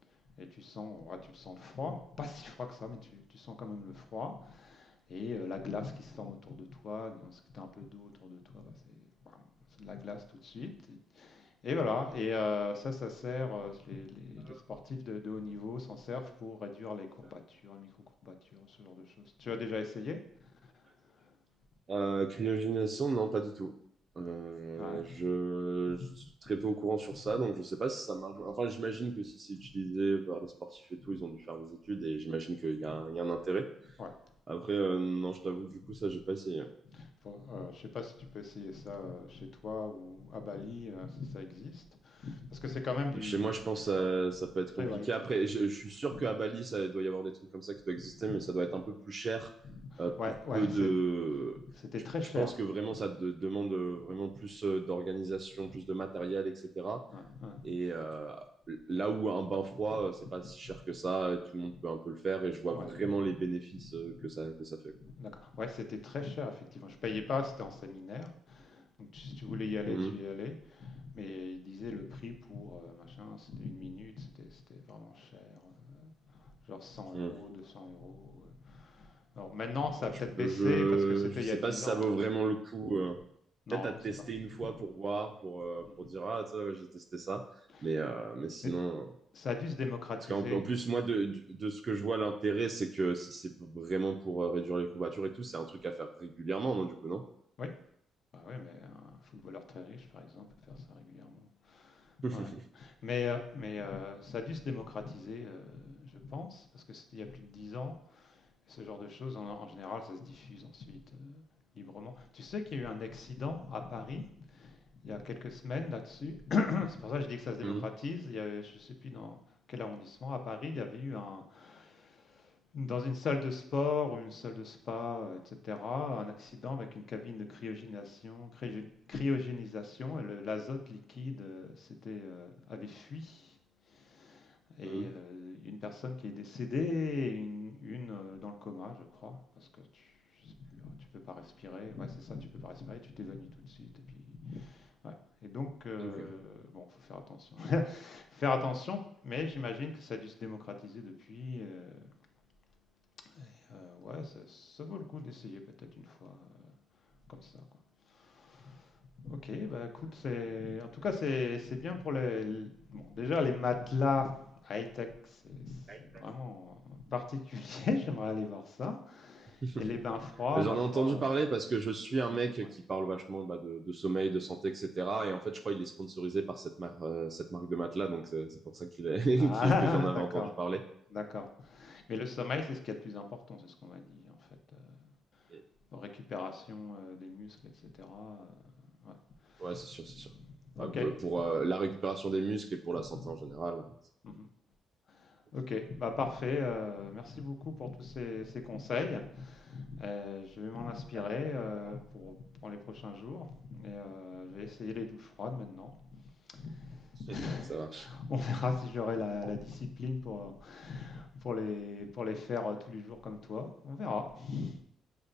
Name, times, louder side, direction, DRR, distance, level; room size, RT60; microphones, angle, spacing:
voice 1, 0.4-9.0 9.3-9.4 9.8-17.9 18.2-20.7 21.2-21.3 24.8-25.1 26.0-26.1 29.6-29.7 31.1-31.2 34.0-34.1 36.9-43.5 44.8-45.3 46.1-46.2 49.6-50.9 51.8-52.5 57.1-57.6 60.7-60.8 62.7-62.9 64.1-64.2 65.0-82.1 83.7-83.9 84.2-84.3 85.8-86.1 88.6-88.7 89.3-90.8 97.6-97.7 98.3-108.4 108.7-111.4 111.7-119.4 119.7-133.6 133.9-145.1 145.4-152.1 153.3-156.7 157.3-157.6 158.1-158.9 159.2-171.4 172.3-172.5 179.4-180.5 181.1-185.1 185.9-188.6 189.0-189.2 189.4-189.8 190.2-191.1 192.9-193.3 194.2-194.5 195.1-206.2 206.5-214.8, left 4 dB, 55° left, 6 dB, 0.5 m, -39 dB
voice 2, 21.9-23.7 24.2-33.6 34.5-36.7 43.1-49.5 50.0-51.6 52.4-57.0 57.6-64.9 69.9-70.1 77.1-77.3 80.0-80.1 80.4-83.2 83.7-87.4 87.8-89.0 90.3-97.2 102.2-102.6 117.6-117.9 134.8-135.1 146.0-146.3 165.9-166.2 169.6-169.8 170.5-180.8 185.5-185.6 189.6-190.3 190.8-193.9 201.1-201.9 207.3-207.4 207.7-208.1, right 4 dB, 40° right, 3 dB, 0.3 m, -34 dB
6.5 x 2.2 x 2.5 m, 0.70 s
cardioid pair, 90°, 0 cm